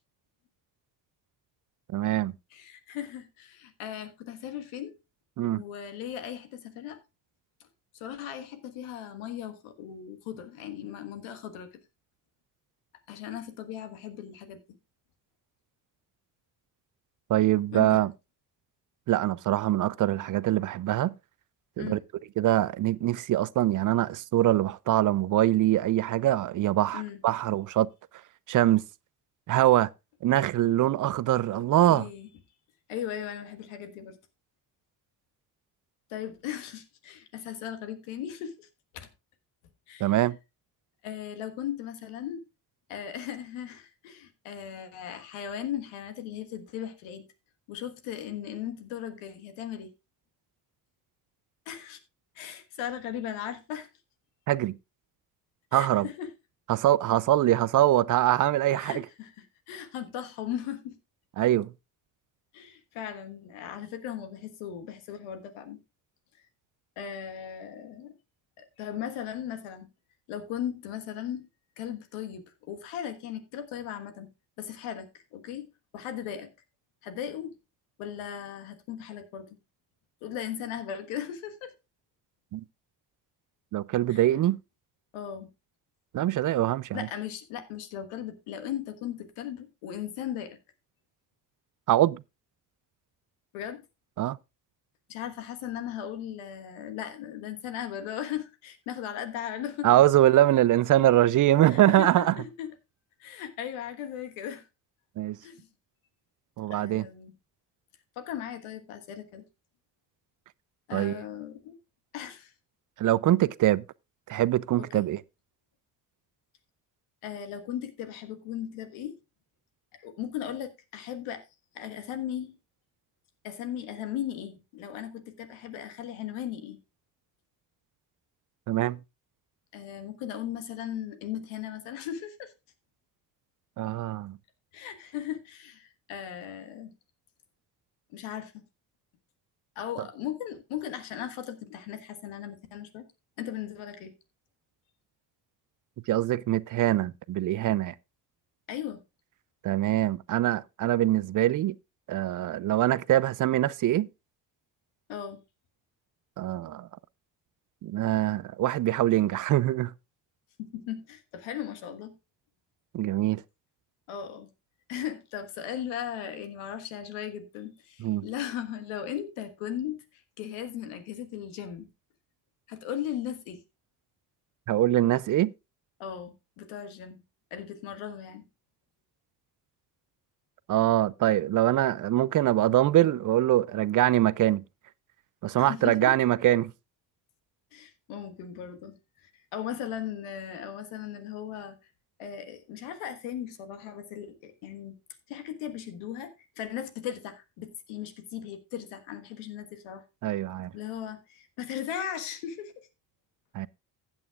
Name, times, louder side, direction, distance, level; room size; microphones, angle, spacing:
voice 1, 1.9-2.3 5.4-5.6 17.3-18.1 19.1-21.1 21.8-22.0 22.4-27.9 28.5-28.8 29.5-29.9 30.2-32.1 40.0-40.4 54.5-54.8 55.7-56.1 56.7-59.0 61.4-61.7 82.5-82.6 83.7-84.6 86.1-87.1 91.9-92.2 94.2-94.4 99.8-102.3 105.2-105.4 106.6-107.1 110.9-111.2 113.0-113.8 114.3-115.2 128.7-129.0 133.8-134.4 146.1-147.9 149.6-151.8 152.1-154.1 156.4-156.9 157.8-159.9 162.9-163.4 168.0-168.3 174.7-175.5 180.7-184.6 185.4-186.7 200.2-200.7 203.5-203.7, right 14 dB, 40° right, 0.5 m, -23 dB
voice 2, 2.5-4.9 5.4-7.0 7.6-7.7 8.0-11.7 13.1-14.8 17.7-18.0 21.8-22.0 26.9-27.2 31.9-32.3 32.9-34.2 36.1-38.7 38.9-39.1 39.9-40.1 41.0-42.4 42.9-47.2 47.7-49.9 51.7-52.0 52.3-53.9 55.7-56.3 58.8-61.0 62.5-65.8 67.0-68.1 68.6-69.9 70.3-71.5 71.8-74.3 74.6-75.7 75.9-76.5 77.0-77.6 78.0-79.5 80.2-81.7 84.1-84.2 85.1-85.5 86.9-90.6 93.5-93.8 95.1-99.9 101.7-102.7 103.2-104.6 105.4-105.7 106.7-107.3 108.2-109.4 110.9-111.8 112.1-112.5 114.9-115.1 117.2-119.2 119.9-121.4 121.7-122.6 123.4-126.8 129.7-132.5 134.7-136.9 138.1-138.5 139.7-143.1 143.4-144.1 148.7-149.0 155.1-155.4 160.6-162.1 164.1-164.5 164.9-171.9 172.7-173.6 176.0-177.2 177.5-178.4 185.6-186.1 187.7-188.9 189.2-191.7 192.2-195.0 195.3-200.0 200.7-202.9, left 10 dB, 75° left, 1.5 m, -37 dB
15.0 x 8.6 x 2.4 m
hypercardioid pair, 50°, 49 cm